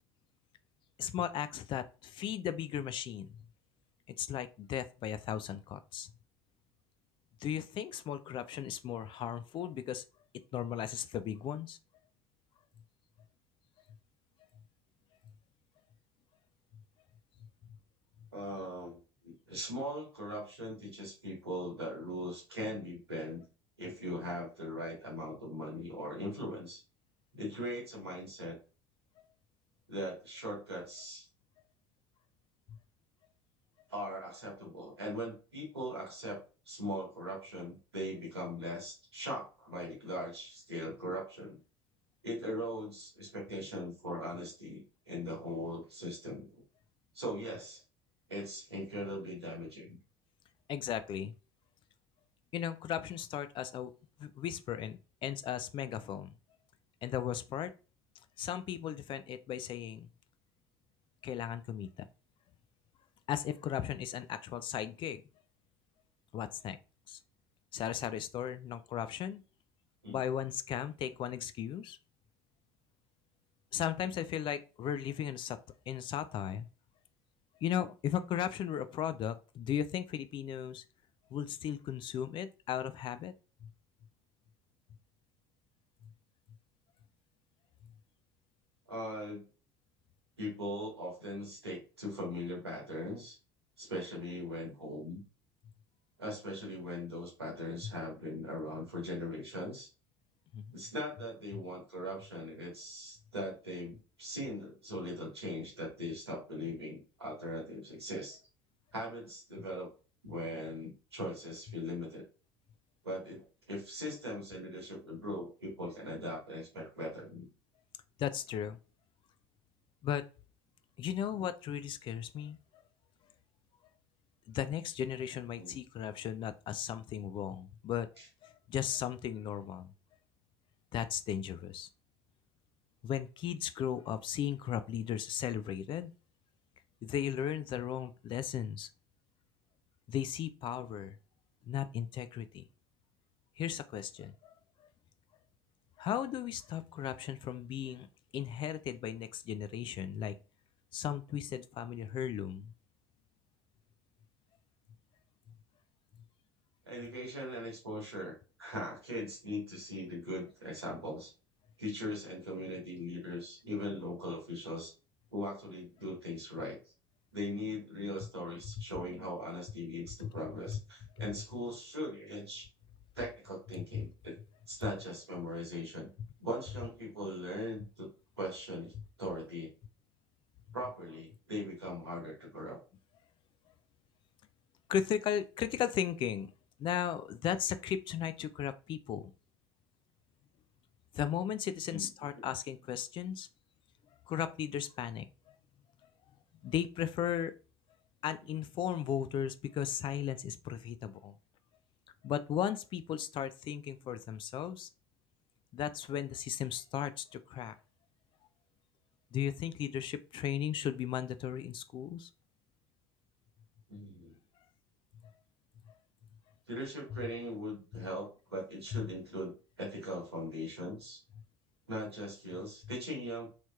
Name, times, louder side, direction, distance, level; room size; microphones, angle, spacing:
voice 1, 1.0-3.4 4.2-6.1 7.4-10.0 10.5-11.8 32.7-32.8 50.7-51.3 52.5-53.9 54.2-56.4 57.0-57.7 58.4-60.1 61.2-61.9 63.3-65.2 66.3-66.8 67.1-67.2 67.7-69.4 70.1-72.0 73.7-75.6 75.9-76.7 77.6-80.8 81.3-83.3 83.6-83.7 100.5-100.8 118.2-118.8 120.0-120.3 121.0-122.6 124.5-128.1 128.4-129.9 130.9-131.9 133.0-136.1 137.0-138.9 140.1-141.2 141.6-142.7 143.6-144.5 146.0-148.1 148.3-150.4 150.9-152.7 170.7-170.8 171.2-171.3 173.9-174.1 184.9-186.5 186.8-189.3 191.1-193.5 194.3-195.3 196.6-197.5 198.2-201.4 202.2-204.9 205.7-207.8 209.3-212.3 217.9-218.0 218.9-219.1, left 10 dB, 40° left, 0.4 m, -36 dB
voice 2, 18.3-23.4 23.8-26.8 27.3-28.6 29.9-31.2 33.9-41.6 42.2-46.6 47.1-47.8 48.3-50.0 70.0-70.2 88.9-89.4 90.4-93.4 93.8-95.2 96.2-99.9 100.7-108.4 108.9-109.9 110.2-112.2 113.0-117.5 125.6-125.8 128.2-128.3 156.8-161.3 161.8-164.9 165.3-166.8 167.3-172.7 173.1-174.4 174.7-176.1 176.4-178.1 178.4-178.9 179.2-179.7 180.7-182.8 191.9-192.1 192.3-192.4 213.9-214.4 216.7-221.2 221.9-223.5, equal, 85° right, 1.4 m, -40 dB
3.2 x 3.0 x 2.3 m
figure-of-eight pair, 65°, 13 cm